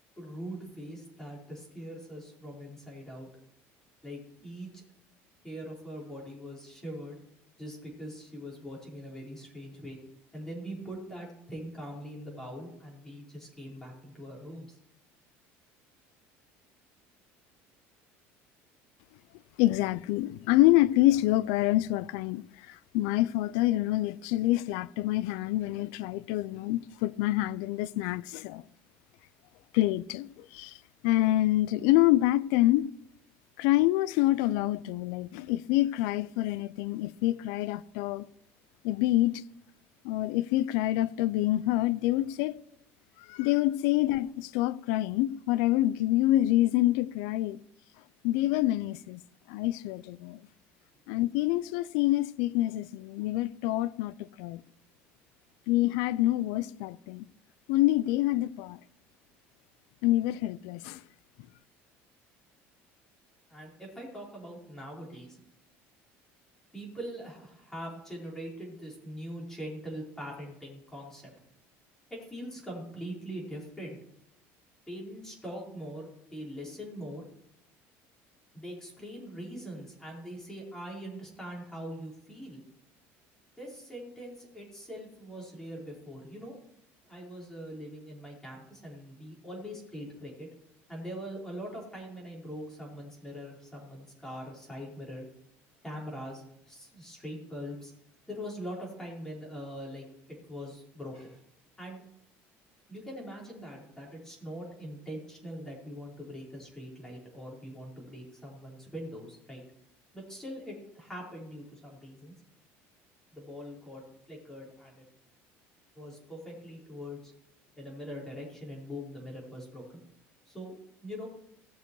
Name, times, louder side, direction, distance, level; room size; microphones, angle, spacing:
voice 1, 0.2-3.3 4.0-4.8 5.4-7.2 7.6-10.0 10.3-14.8 63.5-65.4 66.7-71.3 72.1-74.0 74.9-77.2 78.5-82.6 83.6-86.5 87.1-90.5 90.9-95.3 95.8-97.9 98.3-101.4 101.8-102.0 102.9-109.6 110.1-112.3 113.3-114.0 114.3-115.1 115.9-117.3 117.8-120.0 120.5-120.8 121.0-121.3, equal, 10° left, 4.6 m, -42 dB
voice 2, 19.6-28.6 29.7-30.8 31.0-32.9 33.6-38.3 38.8-39.4 40.0-42.6 43.3-47.6 48.2-49.2 49.5-50.4 51.1-54.6 55.7-57.2 57.7-58.8 60.0-61.0, left 16 dB, 80° left, 0.5 m, -26 dB
17.0 x 6.7 x 4.7 m
cardioid pair, 140°, 6 cm